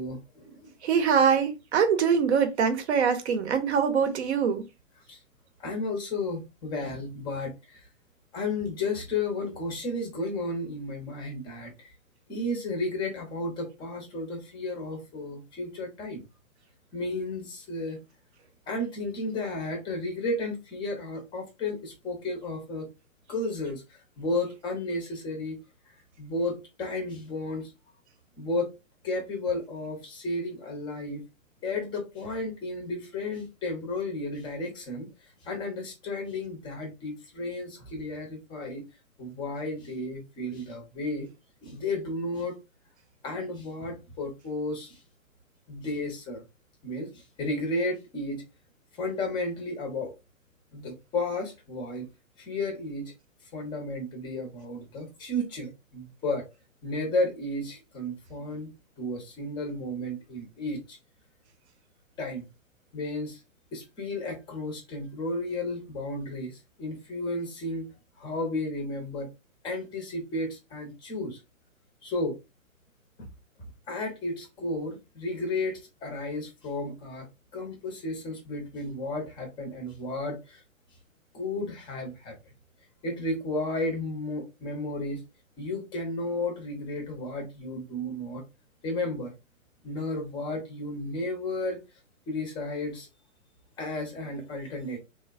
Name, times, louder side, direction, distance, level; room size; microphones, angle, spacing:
voice 1, 0.0-0.7 5.1-5.2 5.6-7.8 8.3-11.9 12.3-16.2 16.9-18.0 18.7-22.9 23.3-25.6 26.2-27.7 28.4-28.7 29.0-31.2 31.6-35.1 35.4-38.8 39.2-41.3 41.6-42.6 43.2-45.0 45.7-46.4 46.8-48.4 49.0-50.1 50.7-52.1 52.4-53.1 53.5-56.4 56.8-58.7 59.0-61.0 62.2-62.4 62.9-63.4 63.7-67.9 68.2-69.3 69.6-71.4 72.0-72.3 73.2-73.3 73.9-80.6 81.3-82.3 83.0-85.2 85.6-88.4 88.8-89.3 89.8-91.8 92.3-93.1 93.8-95.0, left 2 dB, 10° left, 0.6 m, -33 dB
voice 2, 0.8-4.6, right 6 dB, 55° right, 0.8 m, -23 dB
3.3 x 2.2 x 2.3 m
hypercardioid pair, 125°, 40 cm